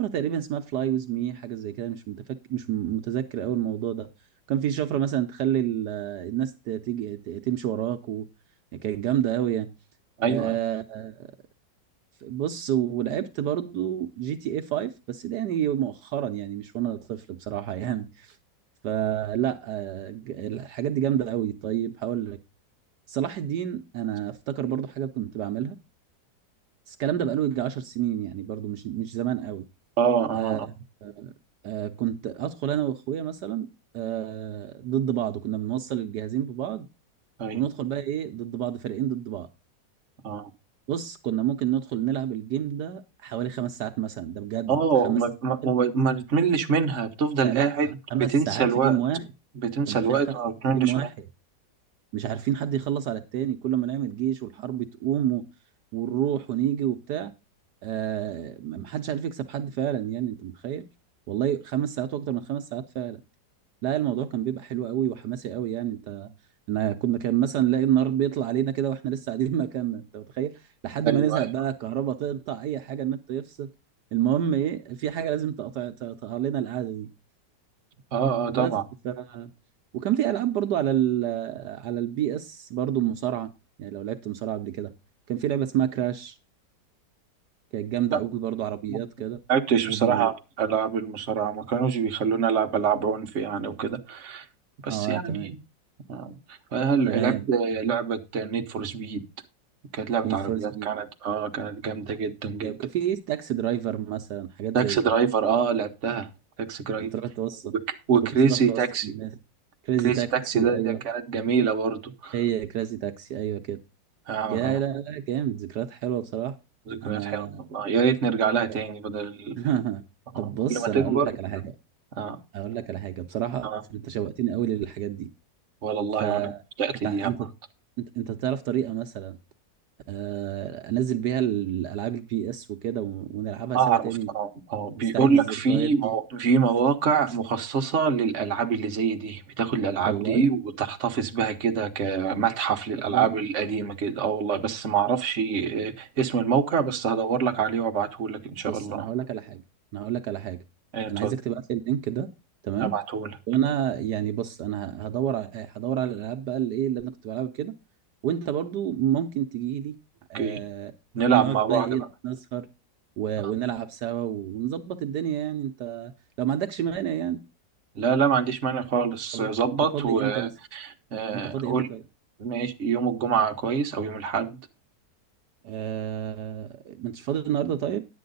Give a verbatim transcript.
تقريبا اسمها فلاي ويز مي، حاجه زي كده، مش متفكر مش متذكر قوي الموضوع ده. كان في شفره مثلا تخلي ال- الناس ت- تيجي ت- تمشي وراك و... كانت جامده قوي يعني. ايوه. آه، بص، ولعبت برضو جي تي اي خمسة، بس ده يعني مؤخرا يعني، مش وانا طفل بصراحه يعني. فلا، آه، ج- الحاجات دي جامده قوي. طيب هقول لك، صلاح الدين انا افتكر برضو حاجه كنت بعملها، بس الكلام ده بقاله يجي 10 سنين يعني، برضو مش مش زمان قوي. اه اه آه، اه. آه، آه، كنت ادخل انا واخويا مثلا آه، ضد بعض، كنا بنوصل الجهازين ببعض ايوه. وندخل بقى ايه ضد بعض، فريقين ضد بعض. اه بص، كنا ممكن ندخل نلعب الجيم ده حوالي خمس ساعات مثلا، ده بجد اه. خمس ما ما ساعات ما ما بتملش منها، بتفضل لا لا، قاعد خمس بتنسى ساعات في جيم الوقت. واحد. انت بتنسى متخيل الوقت، خمس اه، ساعات في جيم بتملش منها. واحد؟ مش عارفين حد يخلص على التاني، كل ما نعمل جيش والحرب تقوم و... ونروح ونيجي وبتاع. آه محدش عارف يكسب حد فعلا يعني، انت متخيل؟ والله خمس ساعات واكتر من خمس ساعات فعلا. لا، الموضوع كان بيبقى حلو قوي وحماسي قوي يعني. انت إن كنا كان مثلا نلاقي النهار بيطلع علينا كده واحنا لسه قاعدين مكاننا، انت متخيل؟ لحد ما ايوه نزهق ايوه. بقى، الكهرباء تقطع، اي حاجه، النت يفصل. المهم ايه، في حاجه لازم تقطع تقطع لنا القعده دي. اه اه بس طبعا. ف... وكان في العاب برضو على ال... على البي اس برضو، المصارعه يعني، لو لعبت مصارعه قبل كده، كان في لعبه اسمها كراش، كانت جامده لا، قوي برضو، ما عربيات كده. لعبتش و... بصراحة ألعاب المصارعة، ما كانوش بيخلوني ألعب ألعاب عنف يعني وكده. بس اه تمام. يعني آه. هل لعبت تمام. لعبة نيد فور سبيد؟ كانت لعبة نيد فور عربيات، سبيد. كانت اه كانت جامدة جدا جدا. كان في ايه، تاكسي درايفر مثلا، حاجات زي تاكسي كده. درايفر، اه لعبتها تاكسي كنت درايفر. رايح توصل وك- كنت بتروح وكريسي توصل تاكسي. الناس. كريزي كريسي تاكسي تاكسي، ده, ده ايوه. كانت جميلة برضو. هي كريزي تاكسي، ايوه كده. اه يا اه. لا لا، جامد، ذكريات حلوه بصراحه. ذكريات حلوة انا والله، يا ريت نرجع لها تاني بدل ال... طب آه. كل ما بص، انا اقول لك تكبر. على حاجه. اه اقول لك على حاجه بصراحه، اه. انت شوقتني قوي للحاجات دي. والله وانا مشتاق فانت ليها انت برضه. انت انت تعرف طريقه مثلا آه، انزل بيها الالعاب البي اس وكده و- ونلعبها سوا اعرف تاني، اه اه، نستعيد بيقول لك الذكريات في دي. مو... في مواقع مخصصة للالعاب اللي زي دي، بتاخد الالعاب دي والله. وتحتفظ بها كده كمتحف للالعاب والله. القديمة كده. اه والله، بس ما اعرفش آه، اسم الموقع، بس هدور لك عليه وابعته لك ان شاء بص، انا الله. هقول لك على حاجه انا هقول لك على حاجه ايه انا عايزك اتفضل. تبعت لي اللينك ده. تمام. هبعته لك. وانا يعني، بص، انا هدور على هدور على الالعاب بقى، اللي ايه اللي انا كنت بلعبها كده. وانت برضو ممكن تجي لي، اوكي، آه نلعب مع نقعد بقى بعض ايه، بقى. نسهر و... آه. ونلعب سوا ونظبط الدنيا يعني. انت لو ما عندكش مانع يعني. لا لا، ما عنديش مانع خالص، خلاص، انت ظبط فاضي امتى مثلا؟ انت فاضي امتى وقول. طيب؟ ماشي، يوم الجمعة كويس او يوم الاحد. آه... ما انتش فاضي النهارده طيب؟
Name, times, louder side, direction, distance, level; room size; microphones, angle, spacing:
voice 1, 0.0-4.1 4.5-8.3 8.7-9.7 10.3-11.3 12.2-18.4 18.8-22.4 23.1-25.8 26.9-29.7 30.3-30.6 31.0-31.3 31.6-33.7 33.9-36.9 37.5-39.5 40.9-44.7 45.0-45.2 47.4-47.7 48.1-49.2 49.9-50.4 50.7-51.1 52.1-55.5 55.9-57.3 57.8-60.8 61.3-63.2 63.8-66.3 66.7-73.7 74.1-77.1 78.5-78.7 79.0-79.5 79.9-83.5 83.8-84.9 85.3-86.4 87.7-89.4 89.8-90.3 94.9-95.5 97.1-97.4 100.2-100.9 102.6-105.1 107.1-107.7 108.2-109.3 109.8-111.0 112.3-113.8 114.5-116.6 117.0-117.6 118.7-118.8 119.6-120.0 120.4-121.7 122.5-125.3 126.2-126.6 127.0-127.5 128.0-129.4 130.1-134.3 135.0-136.1 140.1-140.5 143.1-143.4 148.7-149.6 149.9-150.6 151.1-152.3 152.6-152.9 153.5-157.7 158.2-159.9 160.3-160.9 161.3-162.7 163.2-166.1 166.4-167.4 169.3-169.5 169.9-170.5 171.3-172.0 175.6-178.0, right 11 dB, 70° right, 1.3 m, -29 dB
voice 2, 10.2-10.6 30.0-30.7 37.4-37.6 40.2-40.5 44.7-47.9 48.2-49.0 49.6-51.1 71.0-71.5 78.1-78.8 88.1-88.2 88.9-89.0 89.5-94.4 94.8-95.5 96.1-99.2 99.9-102.8 104.7-106.3 106.6-107.1 108.1-109.1 110.0-112.3 114.3-114.8 116.9-119.6 120.3-121.3 122.1-122.4 123.6-123.8 125.8-126.5 126.8-127.3 133.7-149.1 150.9-151.3 152.8-153.3 153.6-153.7 160.3-160.6 161.1-161.9 167.9-171.9 172.4-174.6, right 6 dB, 45° right, 1.2 m, -25 dB
10.5 x 8.5 x 3.9 m
omnidirectional pair, 1.9 m